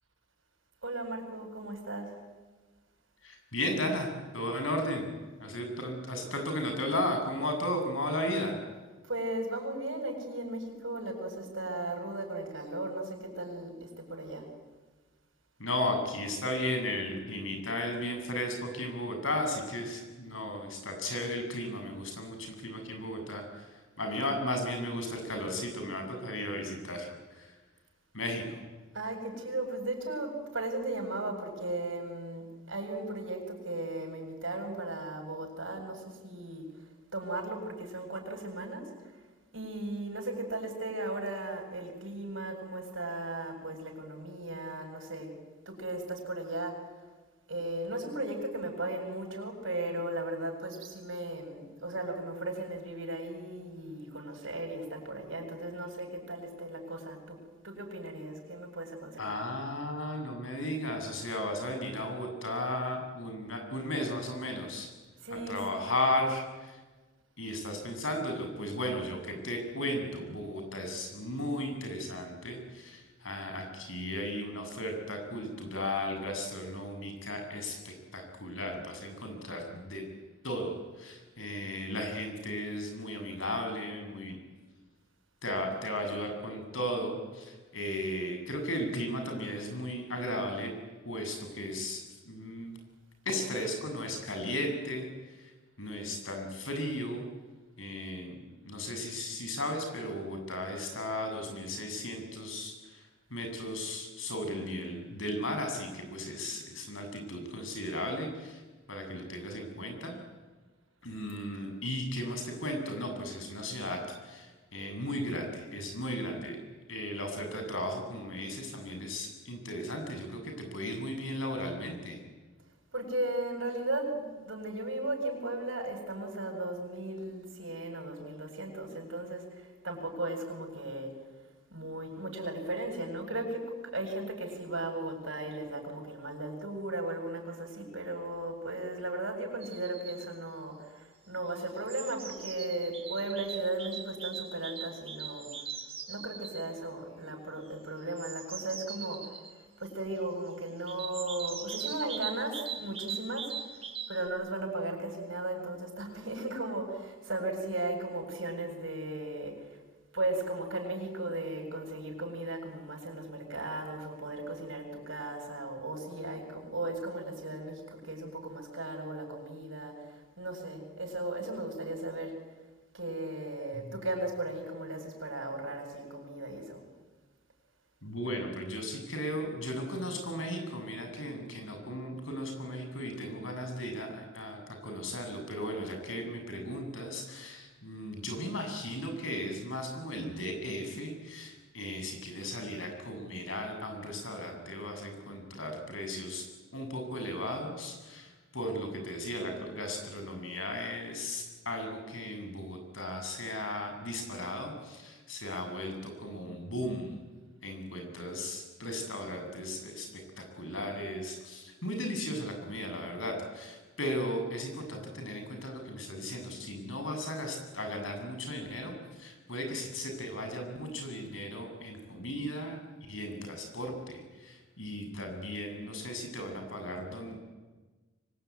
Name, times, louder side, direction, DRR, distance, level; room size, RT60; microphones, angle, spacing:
voice 1, 0.8-2.2 9.0-14.5 28.9-36.7 37.1-38.9 39.5-45.3 45.7-46.8 47.5-57.4 57.6-59.4 65.2-65.7 122.9-131.1 131.7-145.5 146.1-149.3 149.8-153.5 154.1-159.7 160.1-172.3 172.9-176.8, right 2 dB, 80° right, 3 dB, 7.9 m, -36 dB
voice 2, 3.2-5.1 5.4-8.6 15.6-27.6 28.1-28.6 59.2-64.9 65.3-66.8 67.4-80.0 80.4-84.4 85.4-90.7 91.0-92.8 93.3-95.5 95.8-97.2 97.8-98.4 98.6-108.6 108.9-110.2 111.0-116.6 116.9-122.2 173.7-174.0 178.0-196.4 196.7-207.2 207.6-222.8 223.1-227.4, left 1 dB, 90° left, 5 dB, 7.3 m, -36 dB
sound 1, 139.6-140.3 141.4-146.6 148.0-149.5 150.9-154.3, right 7 dB, 30° right, 3.9 m, -40 dB
25.0 x 24.5 x 9.7 m, 1.3 s
head